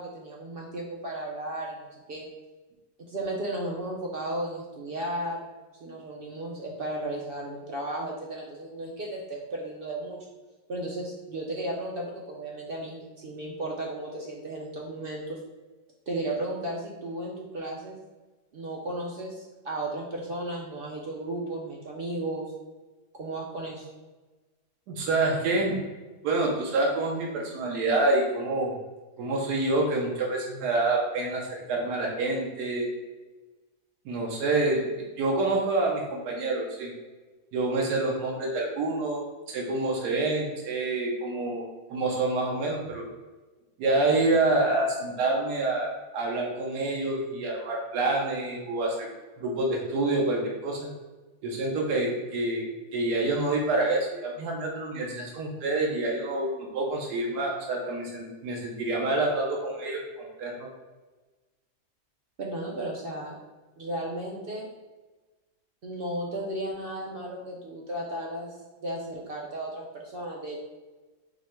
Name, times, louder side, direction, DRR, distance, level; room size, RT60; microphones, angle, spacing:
voice 1, 0.0-2.3 3.1-5.5 5.8-10.2 10.7-15.4 16.1-18.0 18.5-22.5 23.2-23.9 62.4-63.3 63.8-64.7 65.8-68.5 68.8-70.6, right 1 dB, 65° right, -2 dB, 0.5 m, -34 dB
voice 2, 24.9-25.8 26.2-28.7 29.2-32.9 34.0-36.9 37.5-39.2 39.5-43.0 43.8-49.1 49.4-50.9 51.4-56.5 56.7-60.7, right 2 dB, 90° right, -1 dB, 1.3 m, -27 dB
4.8 x 2.1 x 4.3 m, 1.2 s
omnidirectional pair, 1.7 m